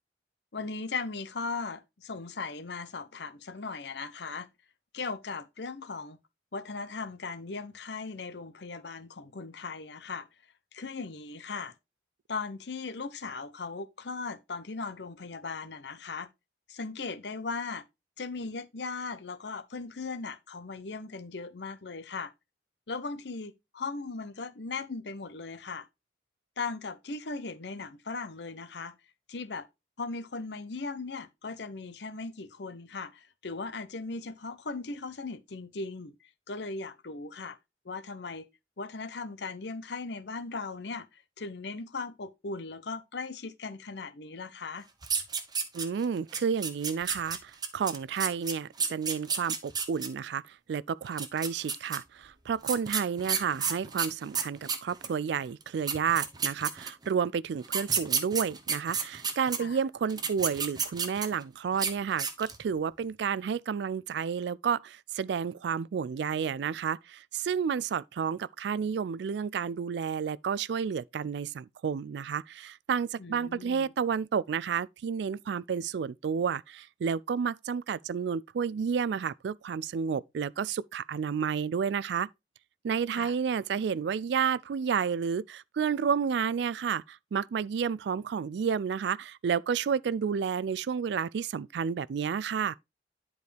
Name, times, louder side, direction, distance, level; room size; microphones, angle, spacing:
voice 1, 0.5-4.5 4.9-6.2 6.5-10.3 10.7-11.7 12.3-16.3 16.7-17.8 18.2-22.3 22.9-25.9 26.6-28.9 29.3-29.7 30.0-36.1 36.5-37.6 37.8-38.5 38.8-44.9 59.6-59.8 73.2-73.9 83.1-83.3, left 4 dB, 65° left, 0.8 m, -38 dB
sound 1, 45.0-46.0 46.3-50.1 51.1-52.0 52.7-55.1 55.6-55.7 55.9-57.1 57.6-59.6 60.1-61.4 61.7-61.9 62.2-62.6, right 6 dB, 20° right, 0.9 m, -30 dB
voice 2, 45.7-50.4 50.7-82.3 82.8-92.8, right 7 dB, 65° right, 0.3 m, -31 dB
10.5 x 4.7 x 3.3 m
head